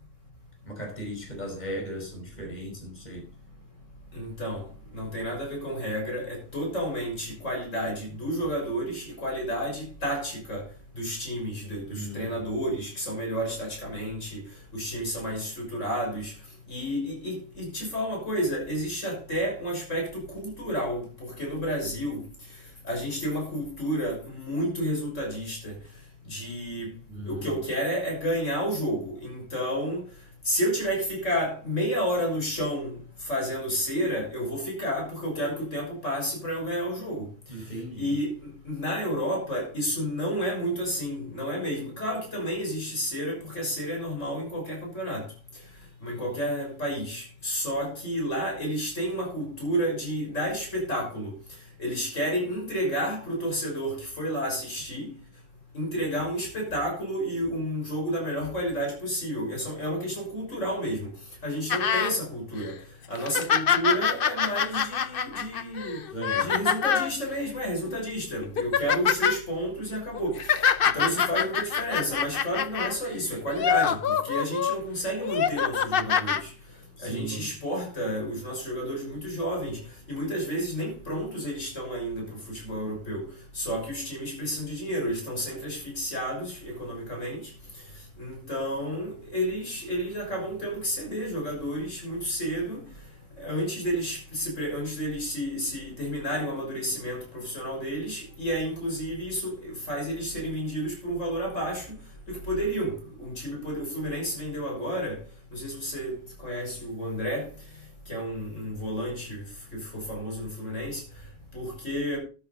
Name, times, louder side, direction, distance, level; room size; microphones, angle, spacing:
voice 1, 0.6-3.3 11.9-12.5 27.1-27.6 37.5-38.1 66.1-66.6 77.0-77.5, right 1 dB, 35° left, 5.3 m, -37 dB
voice 2, 4.1-4.6 4.9-10.6 11.0-14.4 14.7-16.3 16.7-22.2 22.9-25.7 26.3-26.9 27.3-30.0 30.4-33.0 33.2-37.3 38.0-38.3 38.6-45.3 46.0-51.3 51.8-55.1 55.7-61.1 61.4-62.7 63.1-66.0 66.4-70.6 70.8-76.5 77.0-79.8 80.1-83.3 83.5-87.4 88.2-92.8 93.4-101.8 102.3-105.2 105.5-106.1 106.4-107.5 108.1-109.4 109.7-111.0 111.5-112.2, equal, 90° left, 6.8 m, -31 dB
sound 1, 61.7-62.1 62.6-62.7 63.1-67.1 67.9-68.0 68.4-69.4 70.1-72.9 73.5-74.7 75.2-76.4 77.3-77.4, left 8 dB, 55° left, 0.9 m, -25 dB
13.0 x 11.0 x 4.2 m
omnidirectional pair, 1.3 m